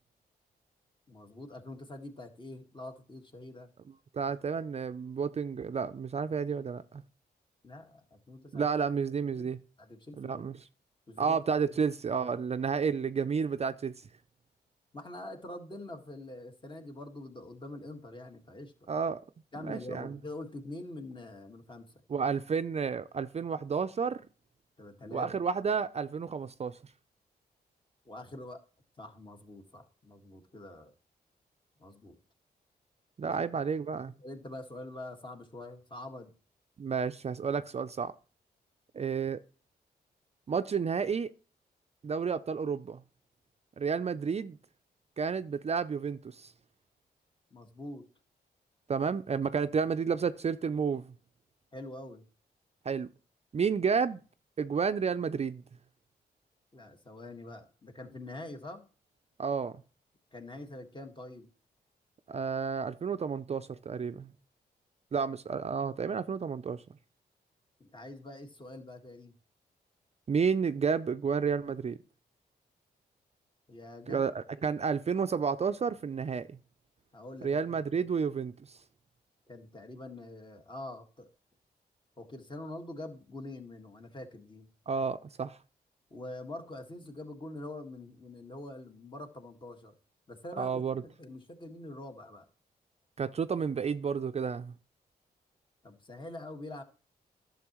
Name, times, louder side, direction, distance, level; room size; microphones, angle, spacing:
voice 1, 1.1-3.7 7.6-8.7 9.4-9.5 9.8-10.3 11.1-11.4 11.7-11.8 14.9-18.9 19.5-21.9 24.8-25.4 28.1-28.6 29.0-30.9 31.8-32.2 33.3-33.4 33.9-36.3 47.5-48.1 51.7-52.3 56.7-58.8 60.3-61.5 67.8-69.3 73.7-74.3 77.1-77.8 79.5-81.3 82.2-84.7 86.1-89.9 90.3-90.8 91.2-92.5 95.8-96.8, left 2 dB, 30° left, 1.7 m, -45 dB
voice 2, 4.1-7.0 8.5-9.6 10.2-10.6 11.2-13.9 18.9-19.2 19.6-20.2 22.1-24.3 25.1-26.8 33.2-34.1 36.8-38.1 38.9-39.4 40.5-41.3 42.0-43.0 43.8-44.6 45.2-46.5 48.9-51.1 52.9-53.1 53.5-54.2 54.6-55.6 59.4-59.7 62.3-64.3 65.1-66.8 70.3-72.0 74.1-76.6 77.4-78.8 84.9-85.6 90.6-91.0 93.2-94.7, right 6 dB, 40° right, 0.5 m, -31 dB
11.0 x 6.9 x 3.0 m
cardioid pair, 65°, 17 cm